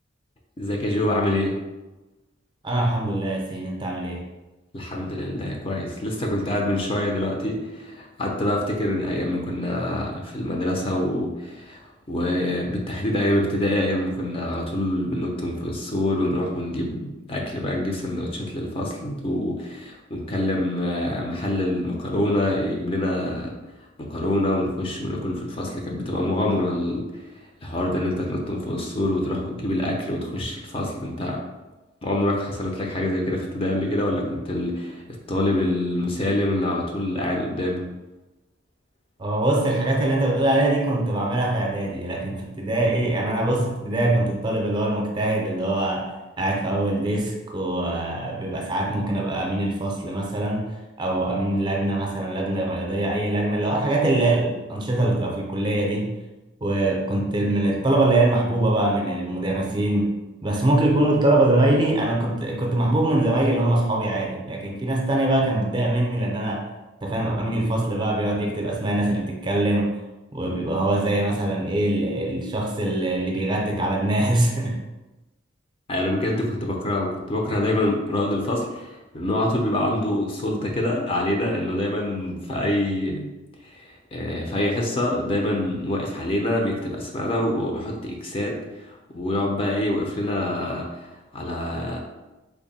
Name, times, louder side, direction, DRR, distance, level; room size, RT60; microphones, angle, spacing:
voice 1, 0.6-1.5 4.7-11.8 12.1-23.5 24.0-31.4 32.0-37.8 75.9-83.3 83.6-92.0, left 1 dB, 30° left, 0 dB, 0.5 m, -26 dB
voice 2, 2.6-4.2 39.2-46.1 46.4-50.7 51.0-56.1 56.6-60.1 60.4-66.6 67.0-70.0 70.3-74.8, right 1 dB, 25° right, -1 dB, 0.5 m, -23 dB
3.4 x 2.1 x 4.0 m, 1.1 s
head